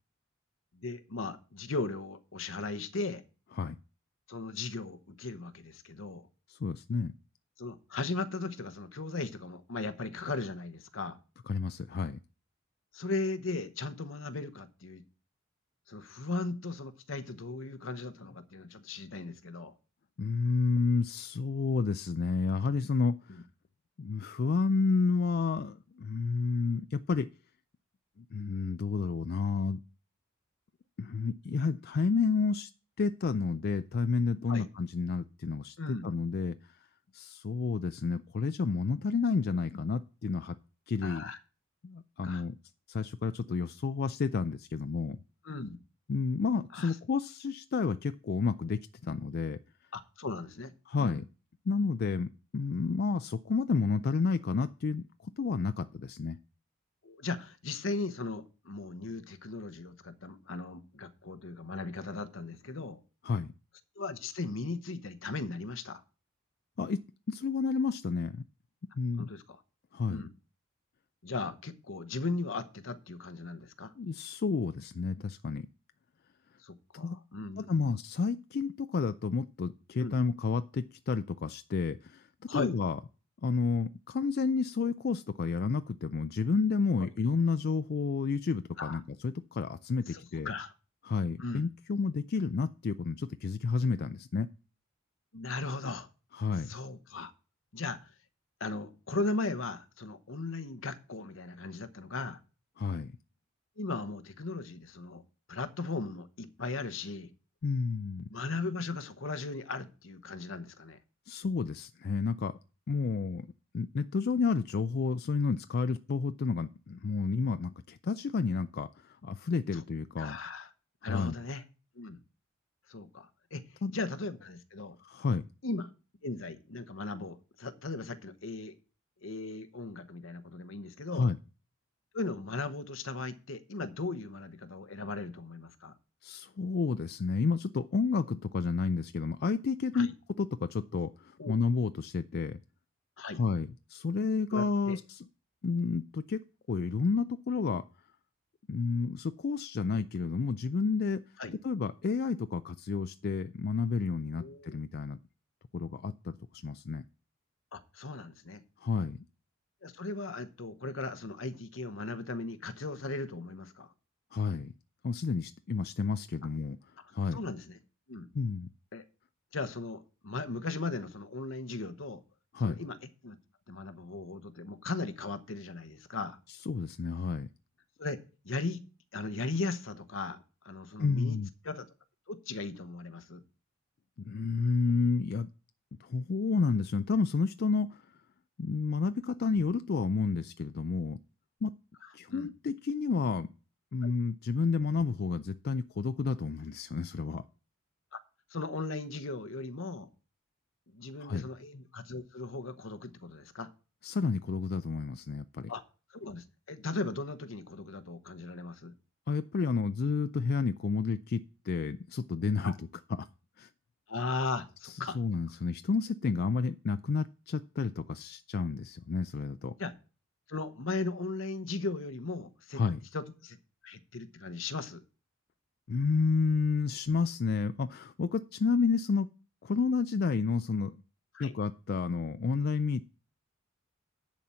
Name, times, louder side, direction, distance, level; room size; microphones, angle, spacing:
voice 1, 0.7-3.2 4.3-6.2 7.6-11.2 12.9-15.0 15.9-19.7 23.3-23.4 34.5-34.7 35.8-36.1 41.0-41.4 42.2-42.4 45.4-45.8 46.7-46.9 49.9-50.7 51.0-51.2 57.0-63.0 64.0-66.0 69.2-69.6 70.1-70.3 71.2-73.9 76.6-77.9 80.0-80.2 82.5-82.7 87.0-87.1 88.8-89.0 90.1-90.7 91.4-91.7 95.3-96.1 96.7-97.3 97.7-98.1 98.6-102.4 103.8-105.2 105.5-107.3 108.3-111.0 119.7-119.8 120.2-120.7 121.0-121.6 121.9-122.2 122.9-123.6 123.9-125.0 125.6-125.9 126.2-128.7 129.2-131.3 132.1-136.0 139.9-140.1 141.4-141.6 143.2-143.4 144.5-145.0 151.4-151.5 154.4-154.8 157.7-158.6 159.8-163.9 167.0-167.8 168.1-168.3 168.9-169.0 169.5-172.2 172.6-173.4 173.7-176.4 178.0-178.2 178.4-178.8 179.1-180.4 180.6-181.4 181.6-181.9 182.3-183.4 192.3-192.5 194.0-194.1 198.1-198.2 198.5-200.1 200.9-203.7 205.7-205.8 206.1-208.9 212.6-212.7 214.1-215.2 219.8-219.9 220.5-222.8 223.1-223.6 223.8-225.0 231.3-231.5, left 3 dB, 75° left, 0.9 m, -37 dB
voice 2, 6.5-7.1 11.5-12.2 20.2-23.4 24.0-27.3 28.3-29.8 31.0-32.7 33.0-35.8 36.0-36.6 37.1-40.6 40.9-41.3 41.8-42.6 42.9-45.2 46.1-49.6 50.9-51.2 51.7-56.4 63.2-63.5 66.8-67.0 67.3-68.4 69.0-69.3 69.9-70.2 74.0-75.7 76.9-77.2 77.6-82.3 82.5-83.0 83.4-90.5 91.0-94.5 96.3-96.7 102.8-103.1 107.6-108.3 111.3-112.5 112.9-120.4 121.0-121.3 123.8-123.9 125.0-125.4 131.1-131.4 136.2-140.1 140.4-142.6 143.3-145.2 145.6-146.4 146.7-147.8 148.7-151.2 151.6-155.2 155.7-157.0 158.8-159.2 164.3-164.7 165.0-166.8 167.1-167.4 168.3-168.7 172.5-172.8 176.7-177.5 181.0-181.5 184.2-185.5 186.0-188.0 188.6-191.2 191.6-191.7 192.1-193.5 193.9-197.4 201.2-201.5 204.0-205.7 209.3-212.9 213.2-213.3 213.6-213.7 214.8-219.7 222.8-223.0 225.9-229.3 229.6-231.0 231.4-233.0, left 4 dB, 50° left, 0.4 m, -30 dB
10.5 x 4.3 x 7.5 m
head